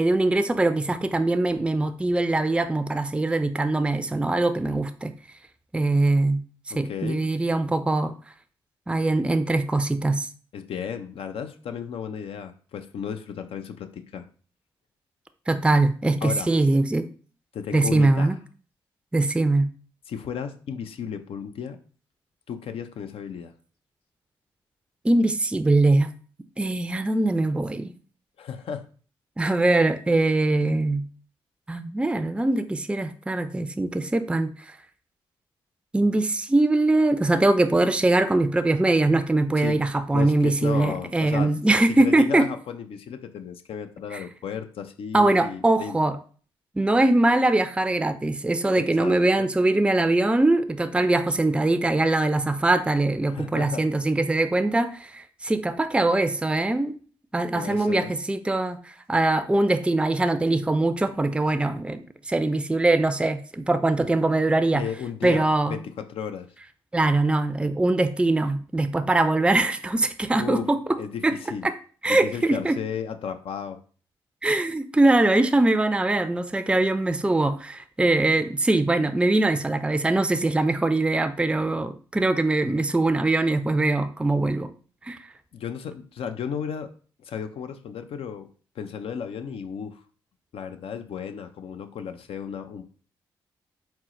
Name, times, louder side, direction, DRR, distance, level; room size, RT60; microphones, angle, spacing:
voice 1, 0.0-5.1 5.7-6.4 6.7-8.1 8.9-10.3 15.5-17.1 17.7-18.4 19.1-19.7 25.0-26.1 26.6-27.9 29.4-31.0 31.7-34.5 35.9-42.5 44.1-44.2 45.1-46.2 46.8-56.9 57.3-64.8 65.2-65.8 66.9-71.0 71.2-71.4 71.6-71.7 72.0-72.8 74.4-84.7 85.0-85.2, right 2 dB, 10° right, 9 dB, 0.4 m, -22 dB
voice 2, 6.7-7.3 10.5-14.3 16.2-16.5 17.5-18.3 20.1-21.8 22.5-23.5 28.4-28.9 39.6-39.8 40.1-41.5 41.9-46.0 48.7-49.5 53.3-53.8 57.5-58.1 64.7-66.5 70.4-70.7 71.0-71.7 72.1-73.8 85.5-86.9 87.2-88.5 88.8-90.0 90.5-92.8, left 7 dB, 70° left, 8 dB, 0.5 m, -34 dB
4.4 x 2.0 x 3.7 m, 0.41 s
supercardioid pair, 50°, 10 cm